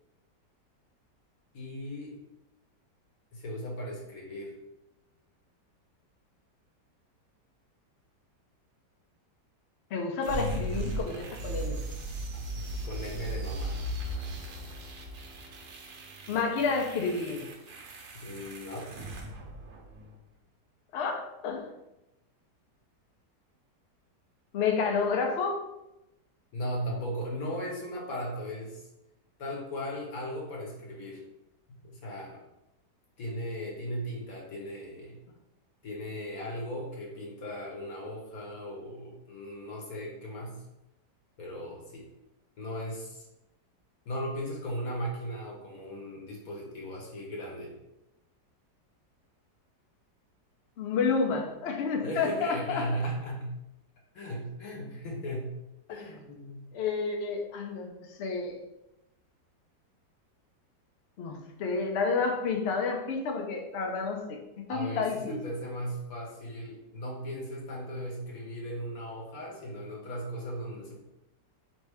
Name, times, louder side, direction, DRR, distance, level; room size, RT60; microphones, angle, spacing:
voice 1, 1.5-2.1 3.3-4.5 12.6-13.8 18.1-18.9 26.5-28.8 29.4-31.2 31.7-32.4 33.2-35.2 35.8-40.6 41.4-42.0 42.6-43.2 44.0-47.8 52.0-53.5 54.1-55.5 55.9-56.6 64.7-71.0, equal, 60° left, -1 dB, 1.3 m, -37 dB
voice 2, 9.9-11.8 16.3-17.5 20.9-21.7 24.5-25.6 50.8-52.9 55.9-56.1 56.7-57.9 58.2-58.6 61.2-64.4 64.7-65.4, left 4 dB, 85° left, 3 dB, 0.5 m, -30 dB
sound 1, 10.2-20.2, right 1 dB, 60° right, 0.9 m, -37 dB
4.2 x 3.2 x 3.4 m, 0.90 s
omnidirectional pair, 1.9 m